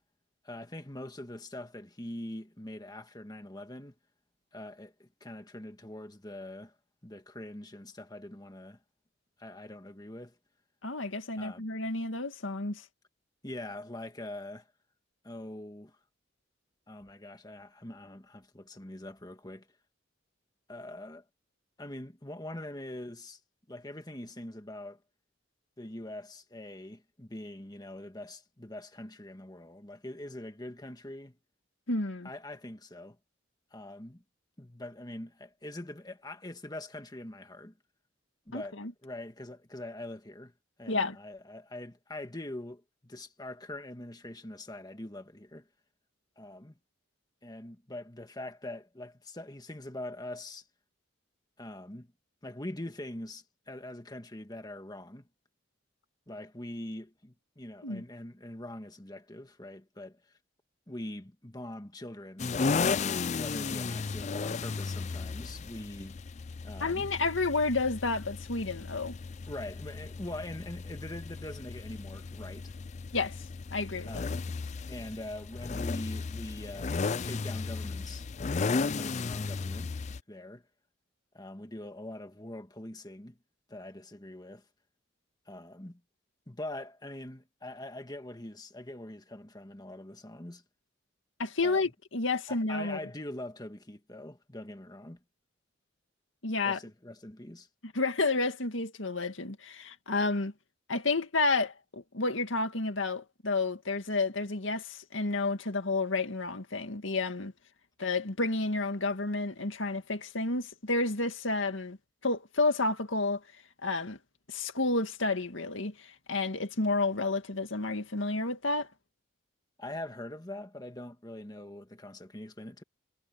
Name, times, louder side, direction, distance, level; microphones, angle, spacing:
voice 1, 0.4-3.9 4.5-6.7 7.0-8.8 9.4-10.4 11.4-11.6 13.4-14.7 15.2-16.0 16.9-19.7 20.7-21.2 21.8-23.4 23.7-25.0 25.8-31.3 32.2-33.2 33.7-34.2 34.6-37.7 38.5-40.5 40.8-45.7 46.4-46.8 47.4-50.7 51.6-52.1 52.4-55.3 56.3-60.4 60.9-62.5 62.8-66.2 66.6-67.1 69.4-72.7 74.1-74.6 74.9-79.9 80.3-80.6 81.3-83.4 83.7-84.6 85.4-86.0 86.5-90.6 91.6-91.8 92.7-95.2 96.6-97.7 119.8-122.8, left 1 dB, 20° left, 1.6 m, -43 dB
voice 2, 10.8-12.8 31.9-32.3 38.5-38.9 40.9-41.2 57.8-58.0 66.8-69.2 73.1-73.4 73.7-74.1 91.4-93.0 96.4-96.8 97.9-100.5 100.9-107.5 108.0-112.0 112.2-113.4 113.8-114.2 114.5-118.9, left 3 dB, 80° left, 2.1 m, -30 dB
sound 1, 62.4-80.2, left 4 dB, 35° left, 0.4 m, -35 dB
head